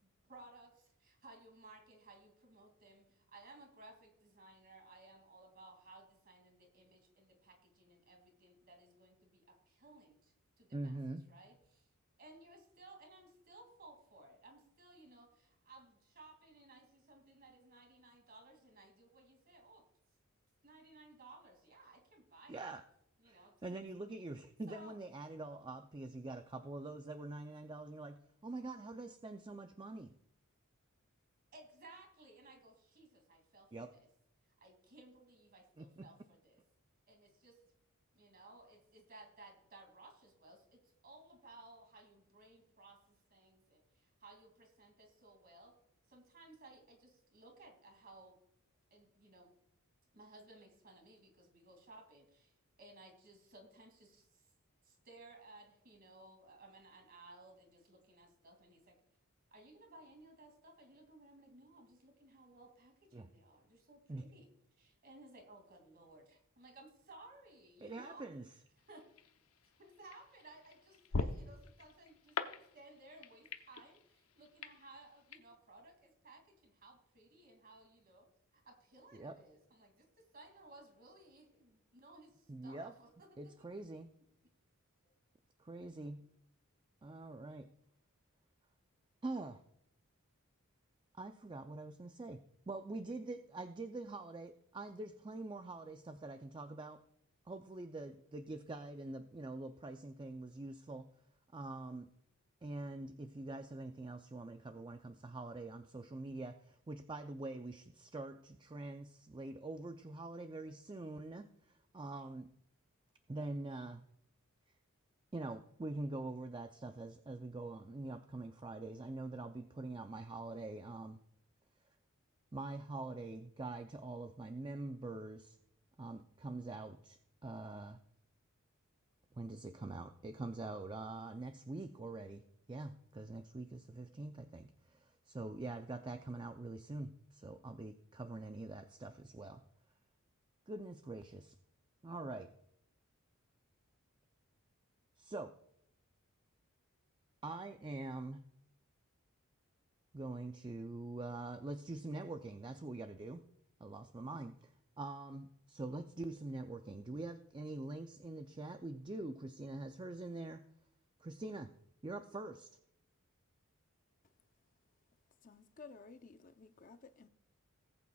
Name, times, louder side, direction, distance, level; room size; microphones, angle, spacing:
voice 1, 0.0-11.0 11.3-11.9 12.2-19.8 20.6-22.7 23.2-23.5 24.7-25.0 31.5-34.1 34.6-36.6 37.1-37.6 38.1-45.8 46.1-48.4 48.9-49.5 50.1-52.5 52.8-54.5 54.8-59.0 59.5-64.5 64.8-68.3 68.8-69.1 69.8-72.4 72.7-78.3 78.5-83.7, right 2 dB, 45° right, 2.4 m, -59 dB
voice 2, 10.7-11.2 22.5-22.8 23.3-30.1 33.7-33.9 35.8-36.1 63.1-63.3 64.1-64.2 67.8-68.5 79.1-79.4 82.5-82.9 83.4-84.1 85.6-86.2 87.0-87.7 89.2-89.6 91.2-92.4 92.7-97.0 97.5-101.1 101.5-102.1 102.6-112.5 113.3-114.0 115.3-121.2 122.5-125.6 126.0-128.0 129.3-132.4 132.7-139.6 140.7-141.5 142.0-142.5 145.2-145.5 147.4-148.4 150.1-153.4 153.8-154.7 155.0-160.6 161.2-161.7 162.0-162.7, right 2 dB, 20° right, 0.4 m, -45 dB
sound 1, 68.8-75.4, left 3 dB, 75° left, 0.8 m, -44 dB
voice 3, 165.4-167.3, left 4 dB, 35° left, 0.6 m, -55 dB
18.5 x 8.4 x 2.3 m
head